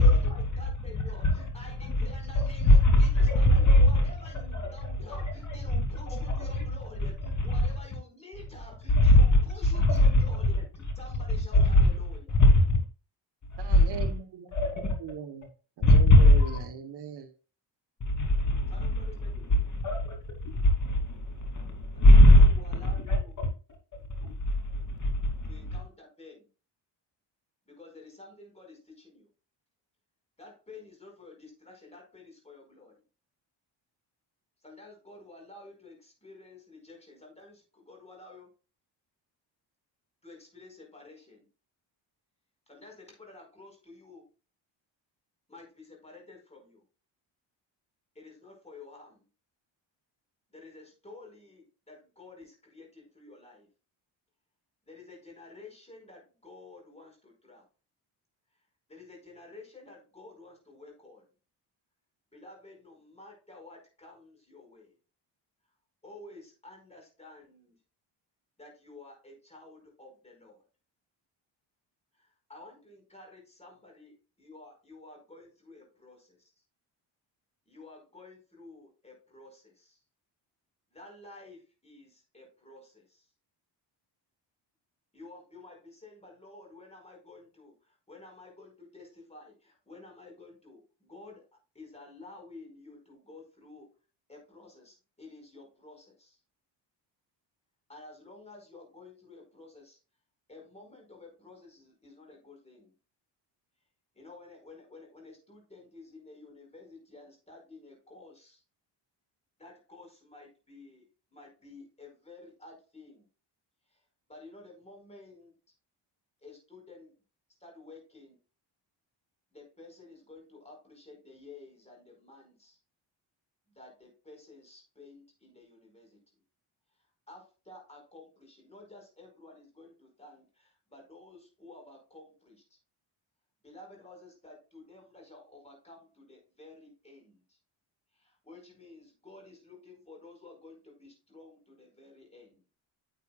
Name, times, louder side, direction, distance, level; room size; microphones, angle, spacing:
voice 1, 0.0-12.4 18.7-19.5 21.9-23.4 25.5-26.5 27.6-29.3 30.4-33.0 34.6-38.5 40.2-41.5 42.7-44.3 45.5-46.8 48.1-49.3 50.5-53.7 54.9-57.6 58.9-61.3 62.3-64.9 66.0-67.8 68.6-70.6 72.1-76.4 77.6-80.0 80.9-83.3 85.1-91.4 91.7-93.9 94.3-96.4 97.9-100.0 100.5-102.9 104.1-108.6 109.6-111.0 111.3-113.3 113.9-114.0 114.3-115.5 116.4-117.1 117.6-118.4 119.5-122.8 123.7-126.2 127.3-132.6 133.6-137.6 138.1-142.7, left 2 dB, 15° left, 5.0 m, -51 dB
voice 2, 0.9-1.5 1.8-4.1 4.5-6.7 7.0-7.7 8.9-10.5 11.5-11.9 12.3-12.6 13.5-14.1 14.5-14.7 15.8-16.6 18.0-23.2 24.1-25.8, left 1 dB, 40° left, 2.9 m, -21 dB
voice 3, 13.6-14.5 15.0-15.5 15.8-17.3, right 8 dB, 60° right, 1.2 m, -39 dB
9.6 x 8.5 x 2.4 m
cardioid pair, 115°, 45 cm